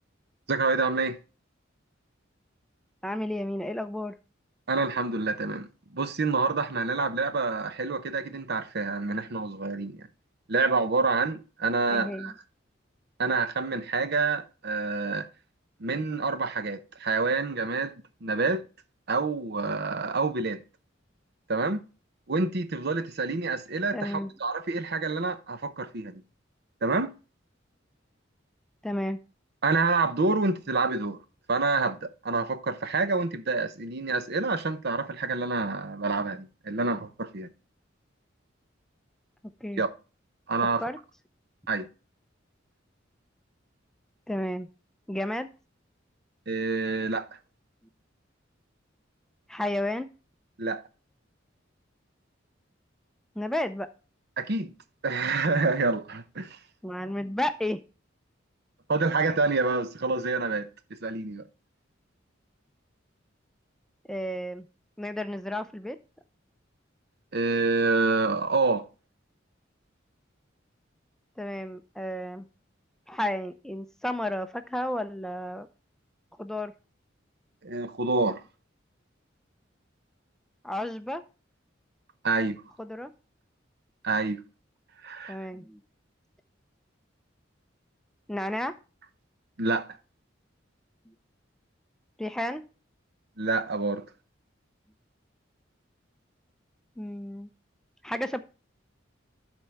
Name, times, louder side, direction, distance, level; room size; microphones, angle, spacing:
voice 1, 0.5-1.2 4.7-5.7 5.9-10.1 10.5-12.3 13.2-15.3 15.8-18.0 18.2-18.6 19.1-20.6 21.5-21.8 22.3-26.2 26.8-27.1 29.6-31.2 31.5-37.5 39.8-39.9 40.5-40.8 41.7-41.9 46.5-47.3 50.6-50.8 54.4-54.7 55.0-56.6 58.9-60.7 61.0-61.4 67.3-68.8 77.6-78.4 82.2-82.6 84.0-84.4 85.0-85.4 89.6-90.0 93.4-94.1, right 3 dB, 60° right, 0.9 m, -27 dB
voice 2, 3.0-4.2 11.9-12.3 23.9-24.3 28.8-29.2 39.6-39.8 40.8-41.0 44.3-44.7 45.1-45.5 49.5-50.1 53.4-53.9 56.8-57.8 64.1-64.7 65.0-66.0 71.4-72.5 73.1-75.7 76.4-76.7 80.6-81.2 82.8-83.1 85.3-85.8 88.3-88.7 92.2-92.6 97.0-97.5 98.0-98.4, left 1 dB, 5° left, 0.5 m, -32 dB
12.0 x 4.5 x 3.5 m
head